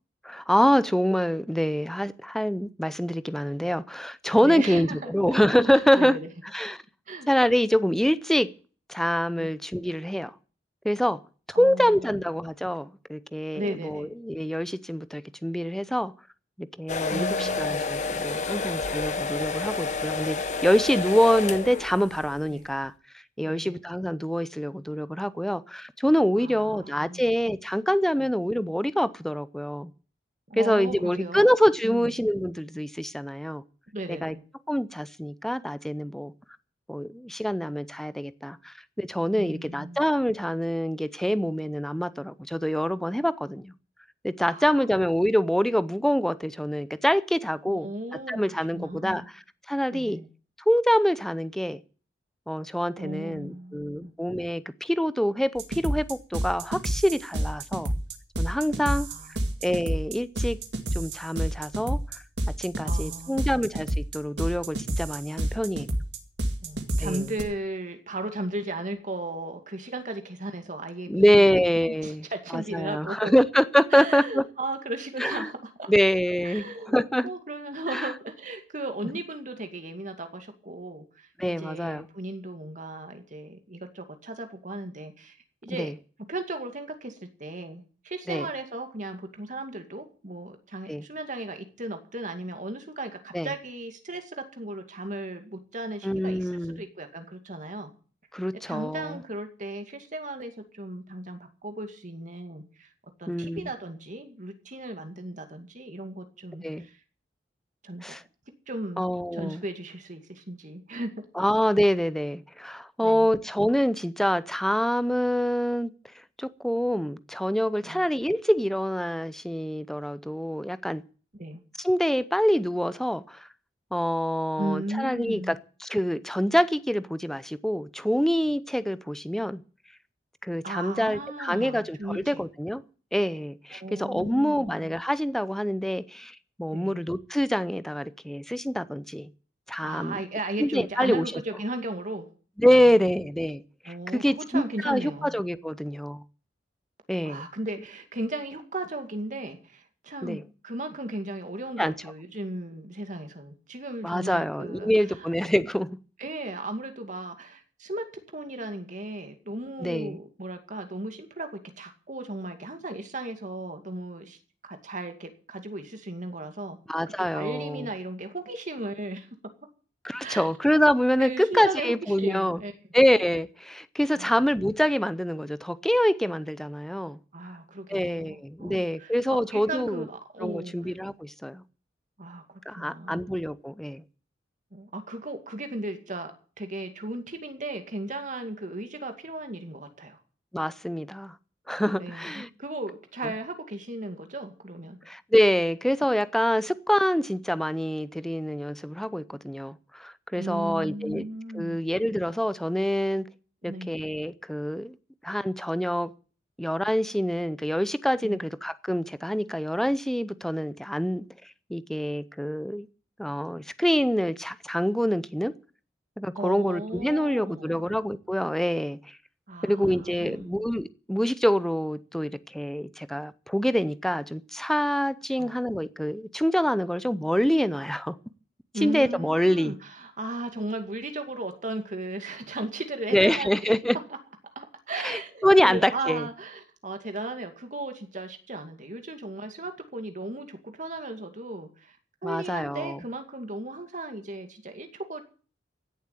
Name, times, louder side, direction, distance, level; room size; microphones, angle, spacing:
voice 1, 0.2-6.2 6.5-6.8 7.3-8.5 8.9-10.3 10.8-11.2 11.5-16.1 16.6-22.9 23.4-29.9 30.6-33.6 34.1-34.3 34.7-36.3 36.9-43.7 44.2-47.9 48.3-49.2 49.7-50.2 50.7-51.8 52.5-57.9 58.4-59.1 59.6-60.6 60.9-62.0 62.6-65.9 67.0-67.2 71.1-72.3 72.5-74.4 75.2-75.5 75.9-77.3 77.9-78.1 81.4-82.1 85.7-85.9 88.3-88.5 90.9-91.0 93.3-93.5 96.0-96.8 98.3-99.2 103.3-103.7 106.6-106.9 108.0-108.2 109.0-109.6 111.4-115.9 116.4-121.0 121.8-123.4 123.9-129.6 130.4-132.8 133.1-139.3 139.7-140.2 140.6-141.4 142.6-146.2 147.1-147.5 150.2-150.4 151.8-151.9 154.0-156.0 159.8-160.2 166.9-167.9 170.0-172.6 172.9-177.2 177.9-180.0 180.4-181.6 182.7-184.0 190.5-191.3 191.7-192.5 193.2-193.3 195.1-201.3 201.5-203.2 203.6-204.9 205.2-206.1 206.6-211.2 211.7-212.9 213.2-215.5 216.2-219.0 219.6-228.1 228.8-229.7 233.1-234.0 235.0-236.3 242.2-243.0, equal, ahead, 0.6 m, -25 dB
voice 2, 4.4-5.1 5.7-6.3 7.1-7.3 9.4-9.5 11.6-12.2 13.5-14.1 17.1-17.8 22.5-22.6 23.5-23.8 26.3-27.3 30.5-31.5 31.8-32.1 33.9-34.4 39.4-40.0 44.4-44.9 47.6-49.3 49.9-50.3 53.0-54.1 58.8-59.5 62.8-63.6 66.6-71.6 72.0-73.3 73.9-75.9 76.4-85.9 86.3-96.5 96.8-97.9 98.7-102.9 103.2-107.0 107.8-108.2 108.7-109.0 109.3-111.3 113.0-113.3 117.8-118.0 121.4-121.6 124.6-125.5 130.6-132.4 133.7-135.0 136.7-137.0 139.8-142.3 142.6-142.8 143.8-145.3 147.2-155.3 156.2-158.1 158.3-164.4 164.6-166.8 167.3-169.3 170.2-170.5 171.2-172.7 174.1-174.4 177.3-180.7 182.2-183.2 184.7-190.2 192.0-195.0 200.4-201.9 203.6-204.0 208.2-208.4 216.3-217.9 219.5-220.5 225.3-225.6 228.7-233.7 234.6-242.0 242.2-245.2, right 2 dB, 45° right, 2.3 m, -36 dB
sound 1, 16.9-22.4, left 3 dB, 40° left, 1.1 m, -30 dB
vdj italo beat, 55.6-67.4, right 1 dB, 80° right, 2.1 m, -29 dB
16.0 x 7.3 x 9.1 m
head